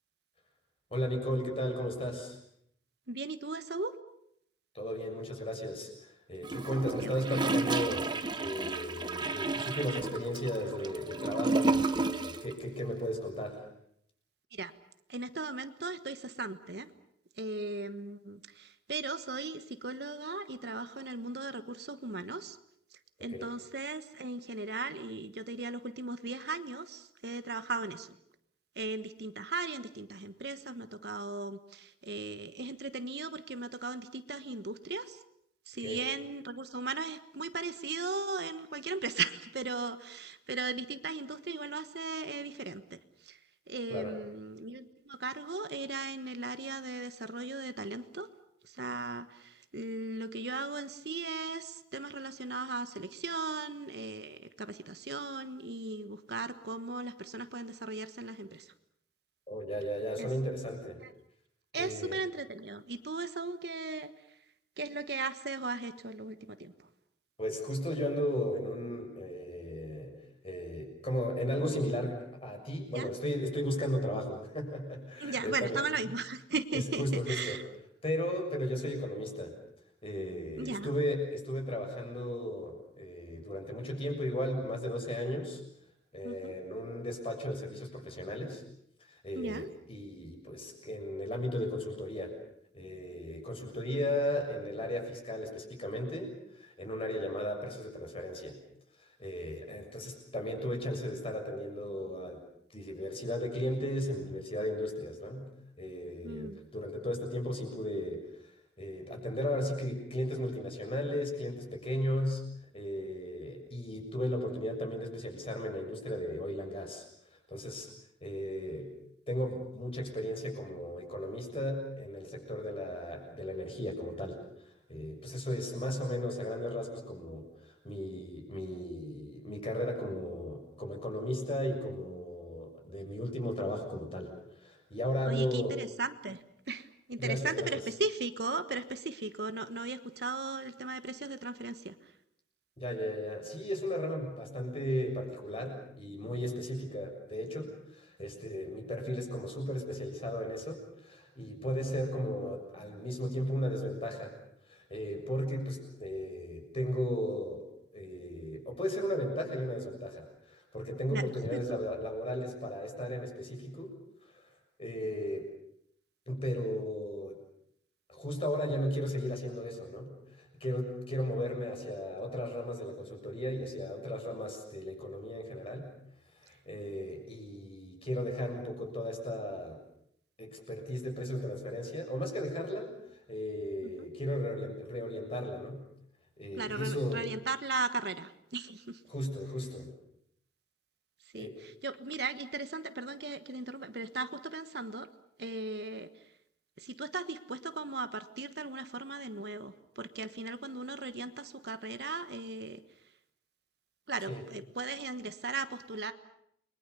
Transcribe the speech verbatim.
Hola Nicole, ¿qué tal? ¿Cómo estás? Bien, ¿y tú, Esaú? Todo bien, muchas gracias. Eh, ¿qué cuentas? Me estabas platicando eh, de tus últimas experiencias de, de trabajo. ¿Qué, qué- qué me puedes contar? Mira, en este momento estoy cesante, eh, pero soy psicóloga y trabajo en el mundo de recursos humanos. Ok, Entonces, en general, y yo te diría los últimos diez años, he trabajado en eso, en distintas áreas, en distintas empresas. Me ha tocado, eh, es entretenido porque me ha tocado en distintas industrias. Si ok, bien recursos humanos es muy parecido en cualquier empresa, pero, pero en distintas industrias igual lo hace eh, diferente. Eh, claro. Mi último cargo era en el área de desarrollo de talento. O sea, lo que yo hago en sí es temas relacionados a selección, eh, capacitación y buscar cómo las personas pueden desarrollarse en las empresas. Oh, ya, ya, ya, suena Es interesante. es súper Eh, entretenido. ¿Y tú, Esaú, qué, qué es lo que haces o has hecho en los últimos tiempos? Pues justo yo ando en un, eh, eh, como en algo similar a ti. ¿Ya? Bueno, estoy, estoy buscando trabajo. Ya, bueno, Estamos, estamos en lo mismo. es justo, justo. Pero, pero yo soy economista. Eh, Ya, estuve, estuve trabajando eh, durante mucho tiempo, igual más de doce años, ujú, eh, en un despacho de servicios profesionales ya, eh, y pues en el ámbito de consultoría. Eh, consultoría en el área fiscal específicamente, en un área llamada precios de transferencia. Eh, entonces también tuve chance de estar atendiendo a diversidad de clientes en diversidad de industrias, ¿no? Eh, mm, Durante todo este tiempo sí pude eh, atender ahora sí que clientes multinacionales, clientes pequeños, eh, y tuve la oportunidad también de especializarme en la industria de oil and gas. Entonces, eh, tengo mucha experiencia como economista en el sector de la, de la energía como tal. Eh, pues eso es más o menos a grandes rasgos como mi, mi, mi carrera como, como economista y como de mi último trabajo como tal. Y ahora oye, qué ando, interesante. gracias, Interesante, pero gracias. específico, pero específico. No, no había escuchado el tema de precios de transferencia. Ya, ya, ya. Sí, es una rama bastante particular y muy específica. De hecho, este, mi perfil es como súper especializado en eso y puede ser como al mismo tiempo una desventaja, eh, porque pues eh, tengo, eh, o puede ser una ventaja y una desventaja, porque tengo Claro. oportunidades lab- laborales para esta área en específico, eh, pero justo ahora ya no quiero seguir haciendo eso, ¿no? Quiero, quiero moverme hacia otras ramas de la consultoría y hacia otras ramas de la economía en general. Eh, y quiero dejar un poco toda esta expertise de precios de transferencia, o más que dejarla, Ujú. eh, quiero reorient- reorientarla, ¿no? Eh, Claro, y re- eso, reorientar la carrera. justo, justo. Sí, Eh, yo, mira, qué interesante, perdón que, que te interrumpa, pero estaba justo pensando, eh, si tú estás dispuesto como a partir de alguna forma de nuevo, porque al final cuando uno reorienta su carrera, eh, claro, eh, sí, puedes ingresar a postular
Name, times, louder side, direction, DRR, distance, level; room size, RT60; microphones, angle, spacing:
voice 1, 0.9-2.4 4.7-8.0 8.3-13.6 23.3-23.5 35.8-36.0 43.9-44.2 59.5-61.0 61.7-62.2 67.4-70.1 70.4-76.1 76.7-77.6 78.0-79.5 80.0-85.6 86.1-88.6 89.1-92.3 92.7-98.6 99.2-102.4 102.7-105.5 105.8-108.5 108.8-112.4 112.7-117.0 117.3-117.9 118.2-118.9 119.3-135.8 137.2-137.8 142.8-154.3 154.7-157.6 157.9-163.9 164.2-164.5 164.8-165.4 166.3-167.4 168.1-175.9 176.4-179.8 180.4-182.9 183.3-185.8 186.4-187.2 189.1-189.9 191.3-191.6 204.3-204.4, equal, 30° left, 3 dB, 6.8 m, -35 dB
voice 2, 3.1-3.9 7.0-7.2 14.5-14.7 15.1-16.9 17.4-22.6 23.2-28.1 28.8-35.2 35.7-42.8 43.2-43.4 43.7-48.3 48.8-58.7 60.2-60.3 61.0-61.1 61.7-64.1 64.8-66.7 72.9-73.1 75.2-77.6 80.6-80.9 86.2-86.5 89.3-89.7 106.2-106.6 135.2-141.9 161.1-161.2 161.5-161.6 174.0-174.1 184.0-184.1 186.6-189.0 191.3-195.1 195.4-196.1 196.8-202.8 204.1-206.1, right 3 dB, 65° right, 11 dB, 1.3 m, -37 dB
Gurgling / Toilet flush, 6.4-12.5 12.8-12.9, right 2 dB, 25° right, 1.0 m, -32 dB
29.5 x 22.5 x 6.9 m, 0.70 s
head